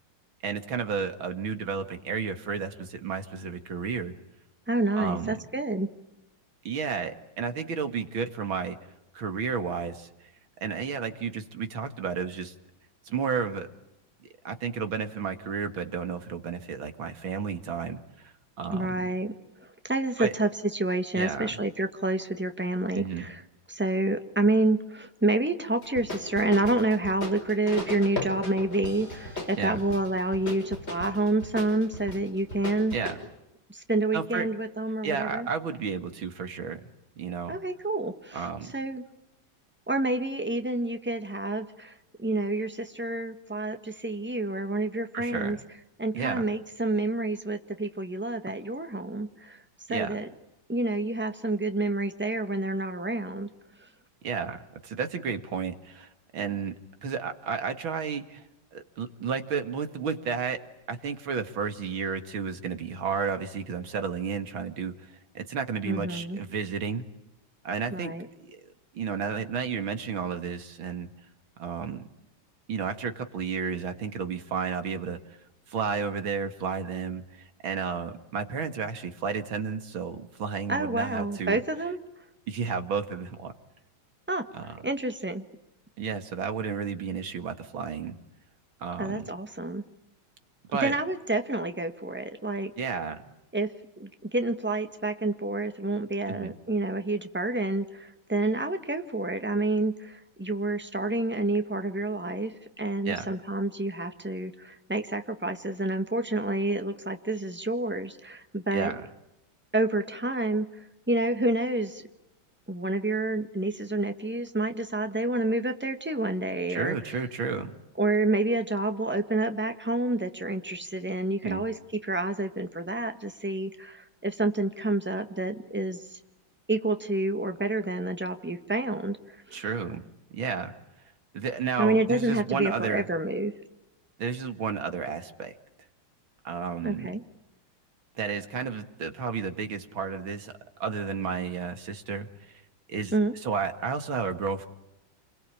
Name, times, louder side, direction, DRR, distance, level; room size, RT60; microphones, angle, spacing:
voice 1, 0.4-4.1 5.0-5.4 6.6-8.8 9.1-10.1 10.6-12.5 13.1-13.7 14.2-19.0 20.2-20.3 21.1-21.6 22.9-23.3 29.6-29.8 32.9-33.2 34.1-34.5 35.0-36.8 37.2-37.5 38.3-38.7 45.1-45.6 46.1-46.4 49.9-50.2 54.2-56.7 57.0-58.4 58.7-60.6 60.9-67.1 67.6-68.1 68.4-68.6 68.9-71.1 71.6-72.0 72.7-75.2 75.7-81.6 82.5-83.5 84.5-84.7 86.0-88.1 88.8-89.3 90.7-90.9 92.8-93.2 96.3-96.5 103.0-103.2 108.7-109.0 116.7-117.7 121.4-121.6 129.5-130.0 130.3-130.7 131.3-133.1 134.2-135.5 136.4-137.1 138.2-140.5 140.8-142.6 142.9-143.1 143.4-144.7, right 6 dB, 75° right, 9 dB, 2.6 m, -32 dB
voice 2, 4.7-5.9 18.7-19.3 19.6-23.4 23.7-32.9 33.7-35.5 37.5-38.5 38.7-39.0 39.9-41.9 42.2-45.6 46.0-49.6 49.9-50.3 50.7-53.5 65.8-66.4 67.9-68.3 80.7-82.0 84.3-84.5 84.8-85.4 89.0-89.8 90.8-92.7 93.5-93.7 94.0-108.9 109.7-110.7 111.1-112.0 112.7-117.0 118.0-126.0 126.7-129.2 129.5-129.7 131.8-133.5 136.8-137.2 143.1-143.3, right 2 dB, 5° right, 7 dB, 1.4 m, -28 dB
sound 1, 25.8-33.1, left 1 dB, 30° left, 5.8 m, -36 dB
28.5 x 22.0 x 8.8 m, 0.93 s
omnidirectional pair, 2.2 m